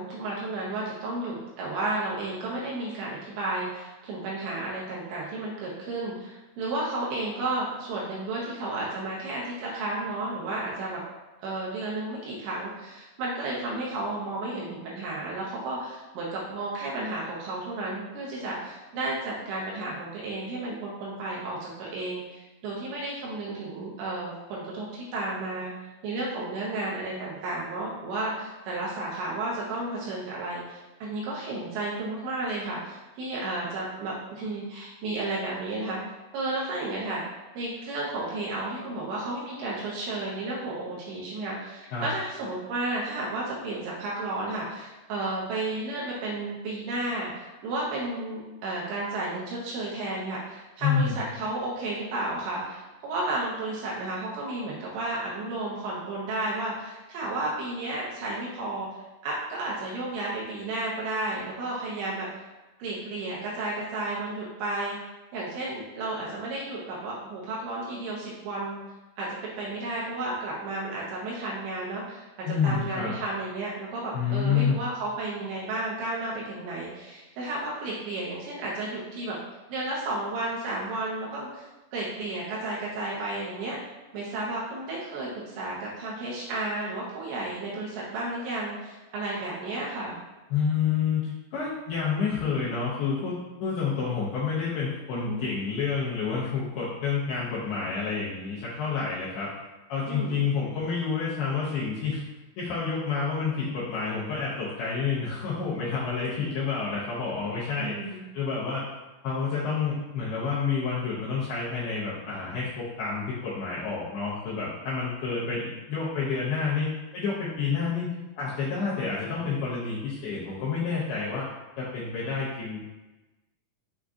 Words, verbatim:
ทุกครั้งเท่านั้นว่าจะต้องหยุดแต่ว่าเราเองก็ไม่ได้มีการอธิบายถึงปัญหาอะไรต่างๆที่มันเกิดขึ้นหรือว่าเขาเองก็ส่วนหนึ่งด้วยที่เขาอาจจะมาแค่อาทิตย์ละครั้งเนาะหรือว่าอาจจะแบบเอ่อเดือนหนึ่งไม่กี่ครั้งมันก็เลยทำให้เขาอะมองไม่เห็นถึงปัญหาแล้วเขาก็เหมือนกับมองแค่ปัญหาของเขาเท่านั้นเพื่อที่จะได้จัดการปัญหาของตัวเองให้มันพ้นๆไปออกจากตัวเองโดยที่ไม่ได้คำนึงถึงเอ่อผลกระทบที่ตามมาในเรื่องของเนื้องานอะไรต่างๆเนาะหรือว่าแต่ละสาขาว่าจะต้องเผชิญกับอะไร อันนี้ก็เห็นใจคุณมากๆเลยค่ะที่อ่าจะแบบมีมีอะไรแบบนี้นะคะเออแล้วถ้าอย่างงั้นค่ะในเรื่องของ เพย์เอาต์ ที่คุณบอกว่าเขาไม่มีการชดเชยในเรื่องของโอทีใช่ไหมคะแล้วถ้าครับสมมุติว่าถ้าหากว่าจะเปลี่ยนจากพักร้อนค่ะเอ่อไปเลื่อนไปเป็นปีหน้าหรือว่าเป็นเอ่อการจ่ายเงินชดเชยแทนค่ะทางบริอืมษัทเขาโอเคหรือเปล่าอะคะเพราะว่าบางบริษัทนะคะเขาก็มีเหมือนกับว่าอนุโลมผ่อนปรนได้ว่าถ้าหากว่าปีเนี้ยใช้ไม่พอ อะก็อาจจะโยกย้ายไปปีหน้าก็ได้แล้วก็พยายามแบบเกลี่ยๆกระจายๆวันหยุดไปอย่างเช่นเราอาจจะไม่ได้หยุดแบบว่าโอ้โฮพักร้อนทีเดียวสิบวันอาจจะเป็นไปไม่ได้เพราะว่ากลับมามันอาจจะไม่ทันงานเนาะอาจจะอืมตามงานไม่ครับทันอย่างเงี้ยแล้วก็แบบอืเออไม่มรู้ว่าเขาเป็นยังไงบ้างก้าวหน้าไปถึงไหนแต่ถ้าว่าเกลี่ยๆอย่างเช่นอาจจะหยุดทีแบบเดือนละสองวันสามวันแล้วก็เกลี่ยๆกระจายๆไปอย่างเงี้ยไม่ทราบว่าคุณได้เคยปรึกษากับทาง เอช อาร์ หรือว่าผู้ใหญ่ในบริษัทบ้างหรือยัง อะไรแบบเนี้ยค่ะอืมก็ยังไม่เคยเนาะคือพูดพูดตรงๆผมก็ไม่ได้เป็นคนอือฮึเก่งเรื่องหรือว่ารู้กฎเรื่องงานกฎหมายอะไรอย่างงี้สักเท่าไรเลยครับเอาจอืมริงๆผมก็ไม่รู้ด้วยซ้ำว่าสิ่งที่ที่เขายกมาว่ามันผิดกฎหมายผมก็แอบตกใจนิดหนึ่งนะว่าผมไปทำอะไรผิดหรือเปล่าแต่เขาบอกอ๋อไม่ใช่อืคือมแบบว่าเขาจะต้องเหมือนกับว่ามีวันหยุดมันต้องใช้ภายในแบบอ่าให้ครบตามที่กฎหมายออกเนาะคือแบบถ้ามันเกินไปโยกไปเดือนหน้านี่เอ๊ยโยกไปปีหน้านี่ อาจจะได้แต่อาจจะต้องเป็นกรณีพิเศษผมก็ไม่แน่ใจว่าจะเป็นไปได้จริง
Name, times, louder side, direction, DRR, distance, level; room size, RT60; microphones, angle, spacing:
voice 1, 0.0-11.0 11.4-25.7 26.0-36.0 36.3-37.2 37.6-62.3 62.8-65.0 65.3-68.8 69.2-72.2 72.6-79.4 79.7-81.7 81.9-83.8 84.1-90.2 95.1-95.4 100.1-100.4 107.8-108.2, right 2 dB, 80° right, -5 dB, 2.7 m, -32 dB
voice 2, 50.8-51.2 72.5-73.1 74.1-74.8 90.5-91.2 91.5-99.5 99.9-102.2 102.6-108.9 109.2-118.1 118.4-121.5 121.8-122.8, left 5 dB, 85° left, -8 dB, 2.2 m, -29 dB
7.3 x 2.5 x 2.3 m, 1.1 s
omnidirectional pair, 5.5 m